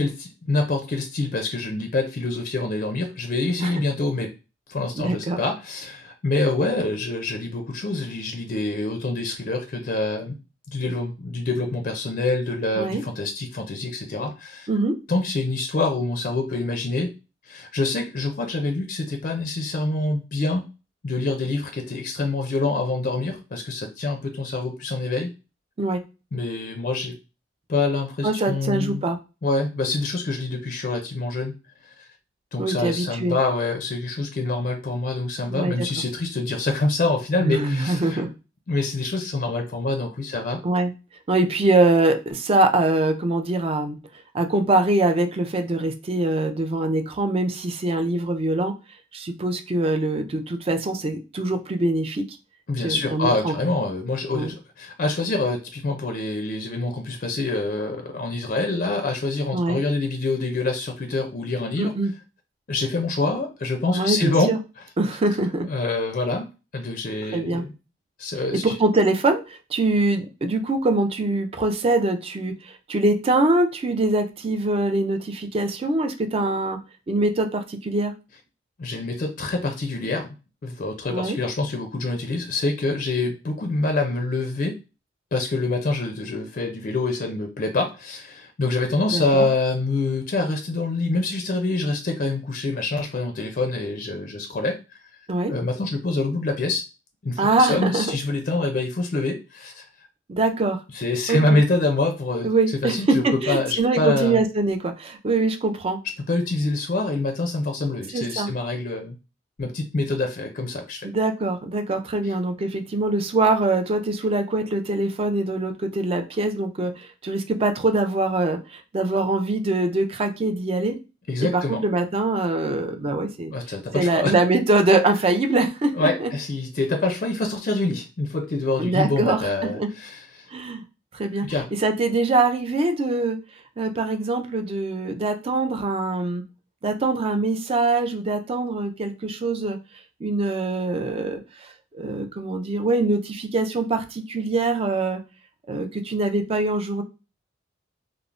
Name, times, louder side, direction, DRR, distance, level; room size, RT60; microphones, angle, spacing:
voice 1, 0.0-4.3 4.7-10.4 10.7-14.7 15.1-17.1 17.5-20.7 21.0-25.3 26.3-27.2 27.7-29.0 29.4-31.5 32.0-32.1 32.5-38.2 38.7-40.6 52.7-61.9 62.7-64.5 65.7-66.5 66.7-67.7 68.2-68.7 78.8-80.3 80.6-84.8 85.3-95.0 95.5-96.9 97.2-99.8 100.9-102.5 102.8-104.4 106.3-109.2 109.6-111.1 121.3-121.8 123.5-124.4 126.0-130.5 131.4-131.7, left 2 dB, 45° left, 5 dB, 0.4 m, -26 dB
voice 2, 5.0-5.4 12.8-13.0 14.7-15.0 25.8-26.0 28.2-29.2 32.6-33.4 35.5-35.9 37.4-38.3 40.6-40.9 41.3-44.0 44.3-48.7 49.1-52.2 52.8-53.5 54.3-54.5 59.5-59.8 61.8-62.1 63.9-64.6 65.0-65.7 67.3-67.6 68.5-76.8 77.1-78.1 81.1-81.4 89.1-89.5 95.3-95.5 97.4-98.2 100.3-100.8 101.3-101.6 102.4-106.0 108.1-108.5 111.0-121.0 121.4-123.5 123.9-126.3 128.8-129.9 130.5-130.8 131.1-131.5 131.8-133.4 133.8-136.4 136.8-139.8 140.2-145.2 145.7-147.0, right 2 dB, 30° right, 7 dB, 0.4 m, -23 dB
3.1 x 2.0 x 2.5 m, 0.30 s
head